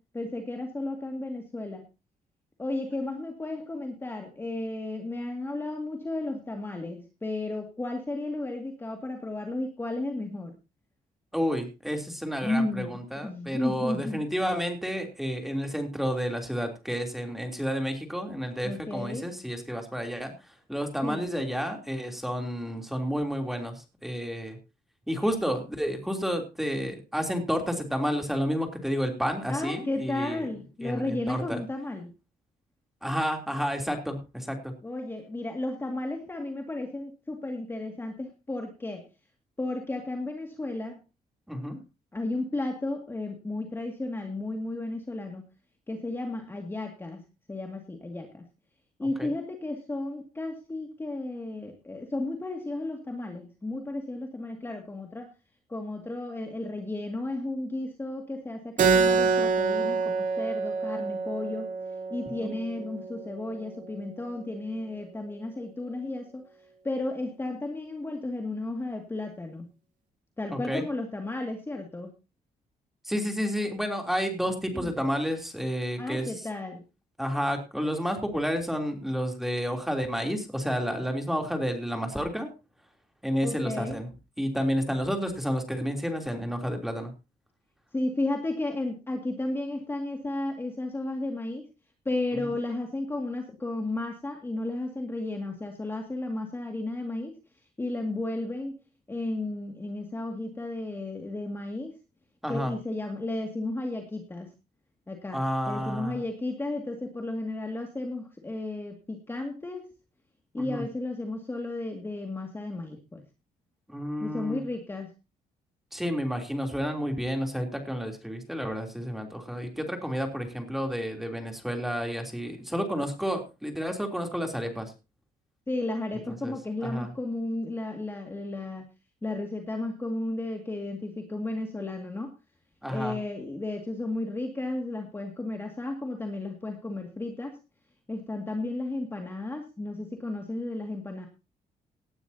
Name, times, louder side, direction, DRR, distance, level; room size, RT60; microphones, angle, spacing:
voice 1, 0.0-1.9 2.6-10.6 12.4-14.2 18.6-19.3 21.0-21.2 29.5-32.1 34.8-39.1 39.6-41.0 42.1-45.4 45.9-47.2 47.5-48.4 49.0-55.3 55.7-61.7 62.1-66.5 66.8-69.7 70.4-72.1 74.7-74.9 76.0-76.8 83.4-84.0 87.9-91.7 92.1-97.4 97.8-98.8 99.1-102.0 102.5-104.5 105.1-105.4 105.7-109.9 110.5-113.2 114.2-115.1 125.7-128.9 129.2-132.3 132.9-137.6 138.1-141.3, left 2 dB, 15° left, 3 dB, 2.2 m, -33 dB
voice 2, 11.3-24.6 25.1-30.4 30.8-31.6 33.0-34.7 41.5-41.8 49.0-49.3 62.4-62.5 70.5-70.8 73.0-76.3 77.2-82.5 83.2-84.1 84.4-87.1 92.3-92.4 102.4-102.7 105.3-106.2 110.6-110.8 113.9-114.6 115.9-124.9 126.3-126.5 126.8-127.1 132.8-133.2, equal, ahead, 4 dB, 3.3 m, -30 dB
Keyboard (musical), 58.8-63.9, right 5 dB, 55° right, 3.2 m, -27 dB
18.5 x 12.0 x 2.8 m, 0.29 s
cardioid pair, 140°, 15 cm